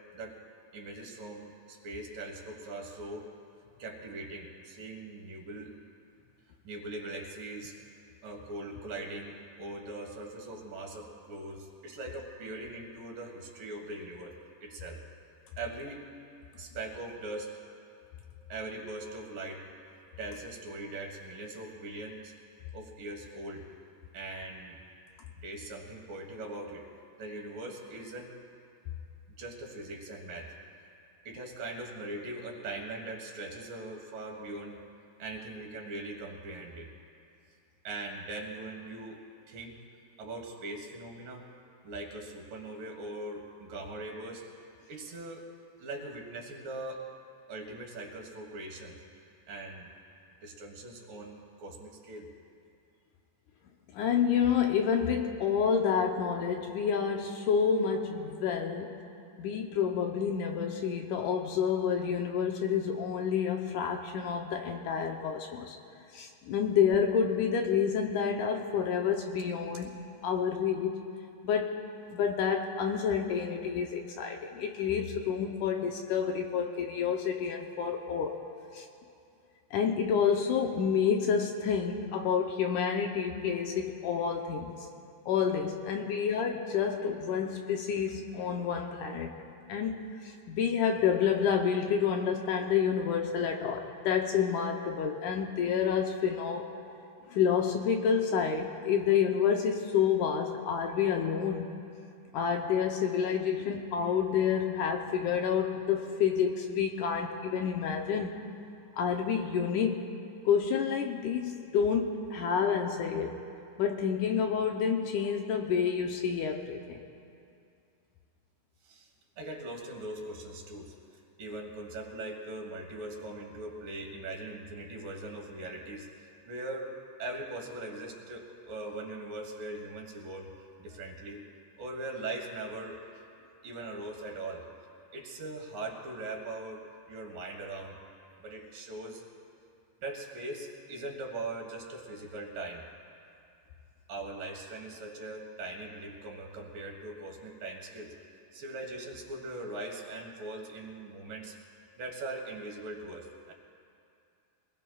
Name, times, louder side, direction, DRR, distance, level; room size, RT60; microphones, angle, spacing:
voice 1, 0.7-3.3 3.8-5.7 6.6-7.7 8.2-14.3 14.6-15.0 15.6-16.0 16.6-17.5 18.5-19.7 20.2-22.3 22.7-23.7 24.1-24.8 25.4-26.8 27.2-28.3 29.3-30.9 31.3-34.8 35.2-36.9 37.8-39.8 40.2-41.4 41.8-44.5 44.9-45.5 45.8-47.1 47.5-49.0 49.5-49.9 50.4-52.3 118.8-119.1 119.4-126.9 127.2-131.4 131.8-133.0 133.4-134.7 135.1-136.8 137.1-138.0 138.4-139.3 140.0-142.8 144.1-148.2 148.5-151.6 152.0-153.5, right 2 dB, 70° right, 1 dB, 3.1 m, -41 dB
voice 2, 53.9-58.9 59.4-65.8 66.1-71.1 71.4-78.4 78.7-78.9 79.7-84.9 85.3-89.3 89.7-96.7 97.3-101.7 102.3-108.4 108.9-110.1 110.5-113.4 113.8-117.0, left 7 dB, 75° left, 3 dB, 2.1 m, -29 dB
24.5 x 20.0 x 2.3 m, 2.5 s
omnidirectional pair, 4.0 m